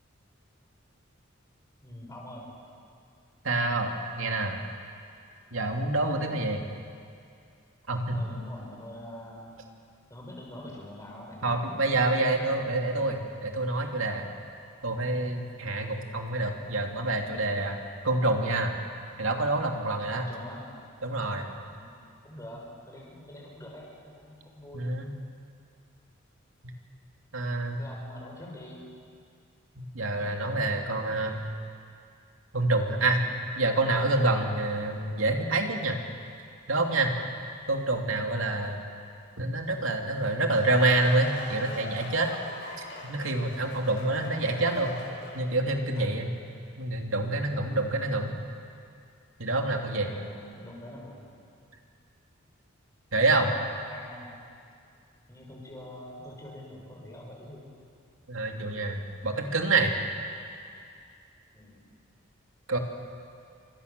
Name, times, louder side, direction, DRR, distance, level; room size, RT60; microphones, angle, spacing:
voice 1, 1.8-2.6 6.0-6.4 8.1-9.5 10.1-12.2 12.9-13.2 20.2-20.7 21.7-21.9 22.2-24.9 27.8-28.8 38.3-38.6 46.0-46.2 50.1-51.3 53.3-54.4 55.3-57.7 61.5-61.8, left 1 dB, 15° left, -3 dB, 5.4 m, -45 dB
voice 2, 3.4-4.6 5.5-6.6 7.9-8.3 11.4-14.3 14.8-17.8 18.0-18.7 19.2-20.2 21.0-21.5 24.7-25.1 27.3-27.8 29.8-31.4 32.5-33.2 33.5-36.0 36.7-37.1 37.7-38.8 39.4-42.3 43.0-45.0 45.3-46.3 46.8-48.3 49.4-50.1 53.1-53.5 58.3-59.9 62.7-62.8, right 2 dB, 90° right, 2 dB, 2.8 m, -27 dB
sound 1, 40.2-45.6, left 2 dB, 65° left, 6.1 m, -41 dB
27.0 x 25.5 x 6.9 m, 2.4 s
head